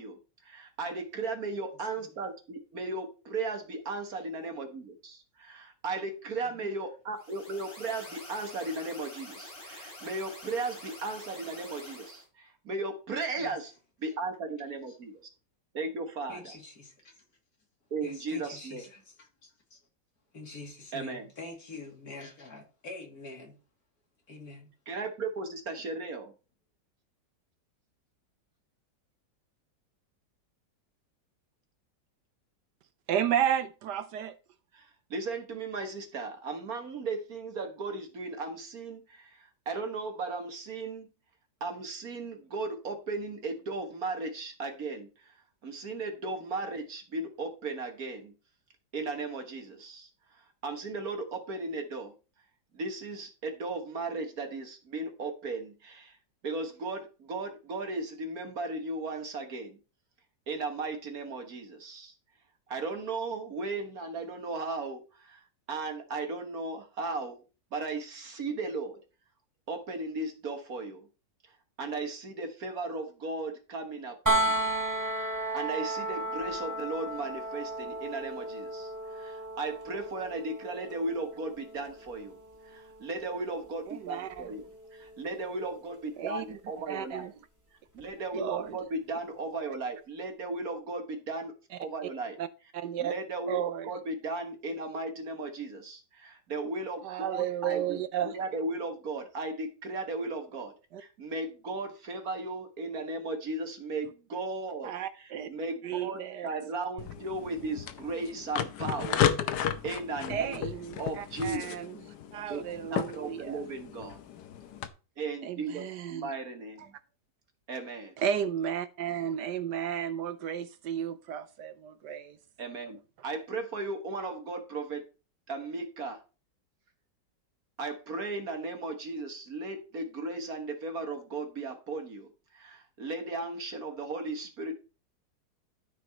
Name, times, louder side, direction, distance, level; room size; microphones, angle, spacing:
voice 1, 0.0-13.7 14.0-15.2 15.7-16.4 17.9-18.8 20.9-21.3 24.9-26.3 34.7-41.1 41.6-45.1 45.6-48.3 48.9-50.1 50.6-52.1 52.7-56.2 56.4-59.8 60.5-62.1 62.7-65.4 65.7-67.4 67.7-69.0 69.7-71.1 71.8-74.7 75.0-82.4 82.6-84.7 84.9-87.3 87.9-91.5 91.8-92.4 93.0-104.9 105.5-110.5 111.0-111.8 112.5-112.6 112.9-114.2 115.2-115.9 116.1-116.9 117.7-118.1 122.6-125.0 125.5-126.2 127.8-134.8, right 3 dB, 55° right, 1.9 m, -36 dB
voice 2, 6.3-6.7 13.3-13.5 14.9-15.0 16.3-17.2 18.0-19.8 20.3-23.6 24.3-24.7, left 2 dB, 55° left, 2.9 m, -46 dB
sound 1, 7.1-12.2, left 1 dB, 30° left, 4.8 m, -47 dB
voice 3, 33.1-34.4 83.9-84.5 86.2-86.6 86.9-87.3 88.3-88.8 92.4-92.5 92.7-93.1 93.5-93.9 97.0-98.4 100.9-101.0 104.8-105.5 105.8-106.5 110.3-112.0 112.3-113.7 115.4-116.3 116.8-116.9 118.2-122.4, right 9 dB, 75° right, 1.2 m, -33 dB
sound 2, 74.3-86.1 88.0-88.1, right 1 dB, 10° right, 1.8 m, -35 dB
sound 3, 107.0-114.9, left 9 dB, 70° left, 1.4 m, -34 dB
13.0 x 4.7 x 4.4 m
omnidirectional pair, 1.9 m